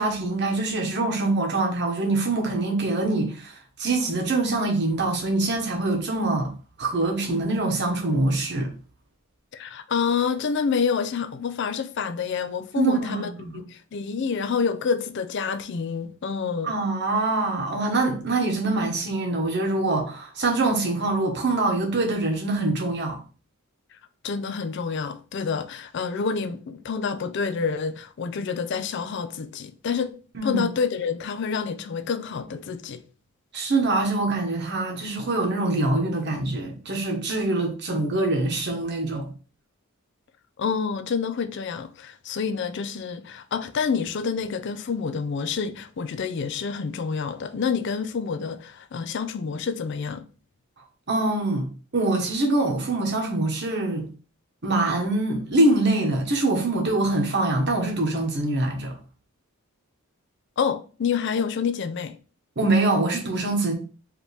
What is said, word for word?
家庭应该就是也是这种生活状态。我觉得你父母肯定给了你积极的正向的引导，所以你现在才会有这么和平的那种相处模式。啊，真的没有，像我反而是反的耶。我父真的吗？母他们离离异，然后有各自的家庭。嗯。啊，哇，那那你真的蛮幸运的。我觉得如果像这种情况，如果碰到一个对的人，真的很重要。真的很重要，对的，嗯、如果你碰到不对的人，我就觉得在消耗自己，但是碰到嗯。对的人，他会让你成为更好的自己。是的，而且我感觉他就是会有那种疗愈的感觉，就是治愈了整个人生那种。哦，真的会这样，所以呢，就是呃，但是你说的那个跟父母的模式，我觉得也是很重要的。那你跟父母的呃相处模式怎么样？嗯，我其实跟我父母相处模式蛮另类的，就是我父母对我很放养，但我是独生子女来着。哦，你还有兄弟姐妹？我没有，我是独生子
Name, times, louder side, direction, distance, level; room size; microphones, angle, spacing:
voice 1, 0.0-6.5 6.8-8.7 12.8-13.6 16.6-23.2 30.3-30.6 33.5-39.3 51.1-54.1 54.6-58.9 62.6-63.7, right 2 dB, 50° right, 1.1 m, -24 dB
voice 2, 9.5-16.7 23.9-24.0 24.2-33.0 40.6-50.2 60.6-62.2, left 6 dB, 50° left, 0.4 m, -28 dB
4.8 x 2.8 x 3.3 m
head